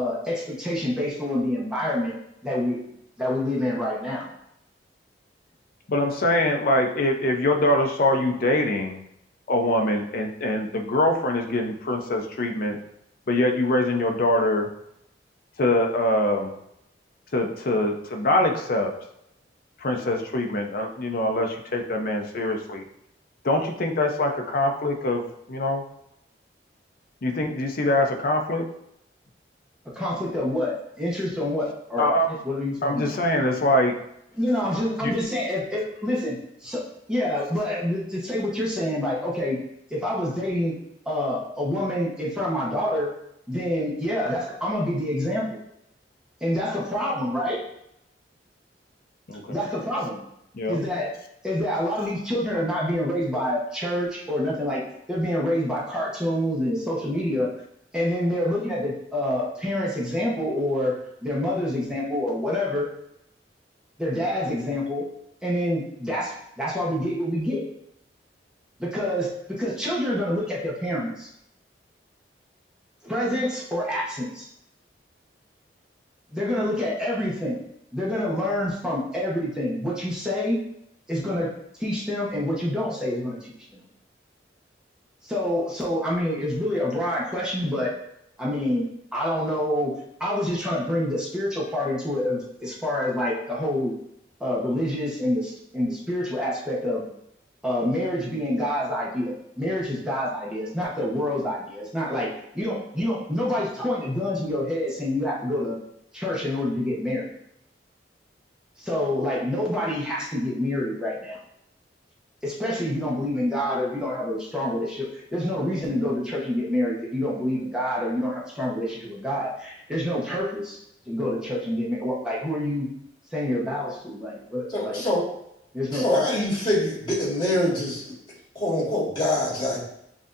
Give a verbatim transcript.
uh, expectation based on the environment that we that we live in right now. But I'm saying, like, if, if your daughter saw you dating a woman and, and the girlfriend is getting princess treatment, but yet you raising your daughter to uh, to to to not accept princess treatment, uh, you know, unless you take that man seriously, don't you think that's like a conflict of, you know? You think, do you see that as a conflict? A conflict of what? Interest on what? Or uh, what are you talking I'm just about? saying, it's like. You know, I'm just, I'm you, just saying, if, if, listen, so, yeah, but to say what you're saying, like, okay, if I was dating uh, a woman in front of my daughter, then yeah, that's, I'm gonna be the example. And that's the problem, right? Okay. That's the problem. Yeah. Is that is that a lot of these children are not being raised by church or nothing like, they're being raised by cartoons and social media, and then they're looking at the uh, parents' example or their mother's example or whatever, their dad's example, and then that's that's why we get what we get. Because because children are gonna look at their parents, presence or absence. They're gonna look at everything. They're gonna learn from everything. What you say is gonna teach them, and what you don't say is gonna teach them. So, so I mean, it's really a broad question, but I mean, I don't know. I was just trying to bring the spiritual part into it, as, as far as like the whole uh, religious and the and the spiritual aspect of uh, marriage being God's idea. Marriage is God's idea. It's not the world's idea. It's not like you don't you don't. Nobody's pointing a gun to your head saying you have to go to church in order to get married. So, like, nobody has to get married right now, especially if you don't believe in God or if you don't have a strong relationship. There's no reason to go to church and get married if you don't believe in God or you don't have a strong relationship with God. There's no purpose to go to church and get married. Like, who are you saying your vows to? Like, what, so, like so, there's no so how do you figure that marriage is, quote unquote, God's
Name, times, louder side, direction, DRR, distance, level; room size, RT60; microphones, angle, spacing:
voice 1, 0.0-2.1 2.4-2.8 3.2-4.3 29.9-32.1 32.4-33.1 34.4-36.8 37.1-39.6 39.9-40.8 41.0-43.1 43.5-45.6 46.4-47.6 49.5-50.2 50.7-51.1 51.4-54.8 55.1-57.5 57.9-62.9 64.0-65.0 65.4-67.6 68.8-71.3 73.0-74.5 76.3-77.6 77.9-80.6 81.1-81.5 81.8-83.8 85.2-87.9 88.4-89.9 90.2-93.9 94.4-97.0 97.6-105.8 106.1-107.3 108.8-111.4 112.4-120.8 121.1-122.9 123.3-125.0 125.7-126.2, left 1 dB, 5° right, -6 dB, 1.0 m, -27 dB
voice 2, 5.9-9.0 9.5-12.8 13.3-14.7 15.6-16.5 17.3-18.9 19.8-22.8 23.4-25.8 27.2-28.6 32.0-32.3 32.8-34.0 35.0-35.1 49.3-49.6 50.5-50.8, left 1 dB, 55° left, 3 dB, 0.6 m, -23 dB
voice 3, 124.7-125.2 125.9-128.1 128.5-129.8, left 1 dB, 25° left, -8 dB, 1.8 m, -24 dB
7.3 x 2.7 x 2.5 m, 0.78 s
head